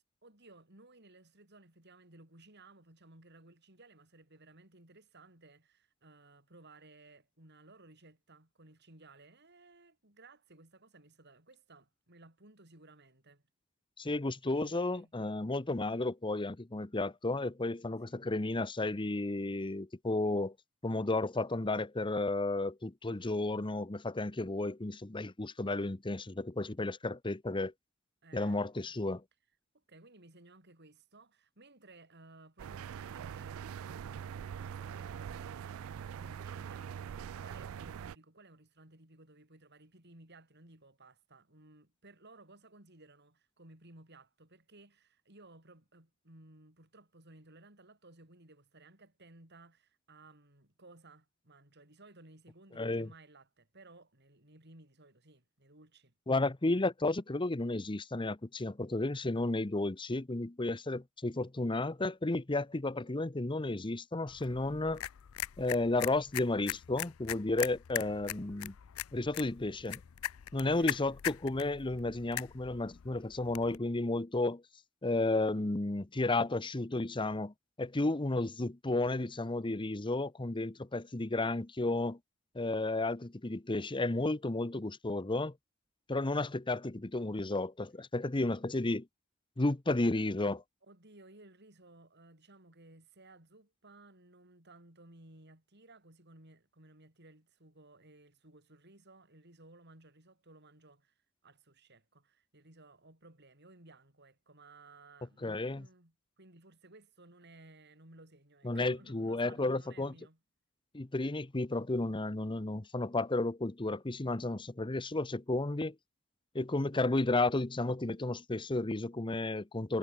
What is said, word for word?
Oddio, noi nelle nostre zone effettivamente lo cuciniamo, facciamo anche il ragù e il cinghiale, ma sarebbe veramente interessante eh, provare una loro ricetta con il cinghiale. Eh, grazie, questa cosa mi è stata... Questa me l'appunto sicuramente. Sì, è gustoso, eh, molto magro poi anche come piatto e poi fanno questa cremina, sai, di tipo pomodoro fatto andare per eh, tutto il giorno, come fate anche voi, quindi sto bel gusto, bello intenso, perché poi ci fai la scarpetta che, che è la Eh, morte sua. ok, quindi mi segno anche questo, mentre eh, potenzialmente ristorante tipico, qual è un ristorante tipico dove puoi trovare i primi piatti? Non dico pasta, mm, per loro cosa considerano come primo piatto? Perché io pro- eh, mm, purtroppo sono intollerante al lattosio, quindi devo stare anche attenta a mm, cosa mangio. E di solito nei secondi non c'è Ok. mai il latte, però nel- nei primi di solito sì, nei dolci. Guarda, qui il lattosio credo che non esista nella cucina portoghese se non nei dolci, quindi puoi essere, sei fortunata. Primi piatti qua praticamente non esistono se non eh, l'arroz de marisco, che vuol dire ehm, risotto di pesce. Non è un risotto come lo immaginiamo, come lo, immag- come lo facciamo noi, quindi molto ehm, tirato, asciutto, diciamo. È più uno zuppone, diciamo, di riso con dentro pezzi di granchio, eh, altri tipi di pesce. È molto molto gustoso, però non aspettarti, capito, un risotto, aspettati una specie di zuppa di riso. Oddio, io il riso, eh, diciamo che se è a zuppa non tanto mi attira, così come, mi- come non mi attira il sugo e il sugo sul riso. Il riso o lo mangio al risotto o lo mangio al sushi, ecco. Il riso ho problemi, o in bianco, ecco, ma Ok, non... Quindi forse questo non è... non me lo segno, non è ecco. il tuo, ecco, Nonostante allora fa non è il conto. mio. I primi qui proprio non, non- non fanno parte della loro cultura, qui si mangiano praticamente solo secondi e come carboidrato, diciamo, ti mettono spesso il riso come contorno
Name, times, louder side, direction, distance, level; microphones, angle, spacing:
voice 1, 0.2-13.4 14.4-15.1 18.1-18.2 28.2-28.6 29.7-56.1 70.5-71.0 90.8-101.1 101.4-110.4, right 2 dB, 55° right, 6.5 m, -58 dB
voice 2, 14.0-20.5 20.8-27.7 28.3-29.2 52.8-53.1 56.3-65.0 65.6-68.7 69.1-70.0 70.5-74.6 75.0-82.2 82.5-85.5 86.1-89.1 89.6-90.6 105.4-105.8 108.6-110.1 110.9-115.9 116.5-120.0, left 2 dB, 25° left, 0.9 m, -33 dB
sound 1, 32.6-38.2, right 8 dB, 80° right, 0.4 m, -43 dB
sound 2, 64.3-73.8, left 12 dB, 90° left, 0.5 m, -41 dB
head